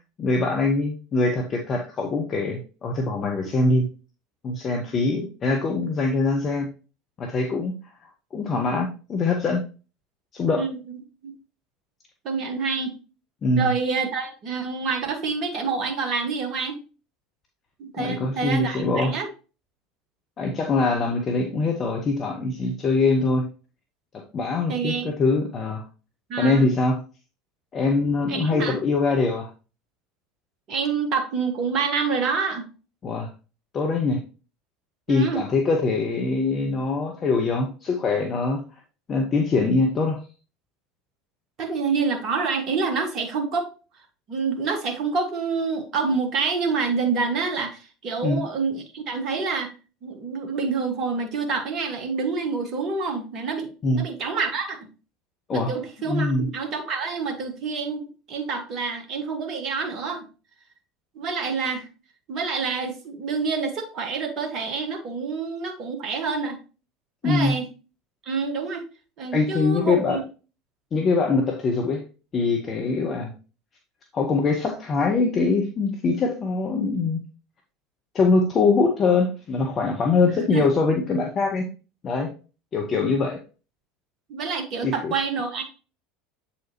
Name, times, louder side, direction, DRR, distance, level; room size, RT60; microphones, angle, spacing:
voice 1, 0.2-3.9 4.4-6.7 7.2-7.7 8.3-9.6 10.3-10.6 13.4-13.7 18.0-19.1 20.4-23.5 24.3-25.8 26.4-27.0 27.7-29.5 33.0-33.3 33.7-34.2 35.1-38.6 39.1-40.2 48.2-48.4 53.8-54.0 55.5-55.7 56.1-56.5 67.2-67.5 69.3-70.2 70.9-72.0 72.3-73.3 74.1-77.2 78.1-81.7 82.0-82.3 82.7-83.4 84.8-85.1, left 3 dB, 30° left, 3 dB, 0.9 m, -23 dB
voice 2, 12.2-13.0 13.6-16.8 17.8-19.3 24.7-25.1 26.3-26.7 28.3-28.8 30.7-32.7 35.1-35.5 41.6-43.7 44.3-49.7 50.0-54.9 55.5-58.0 58.3-60.2 61.1-61.9 62.3-66.6 67.2-67.6 68.2-68.9 69.2-70.2 80.5-80.7 84.3-85.6, right 5 dB, 40° right, 5 dB, 1.4 m, -27 dB
7.8 x 4.3 x 2.8 m, 0.34 s
figure-of-eight pair, 70°, 0 cm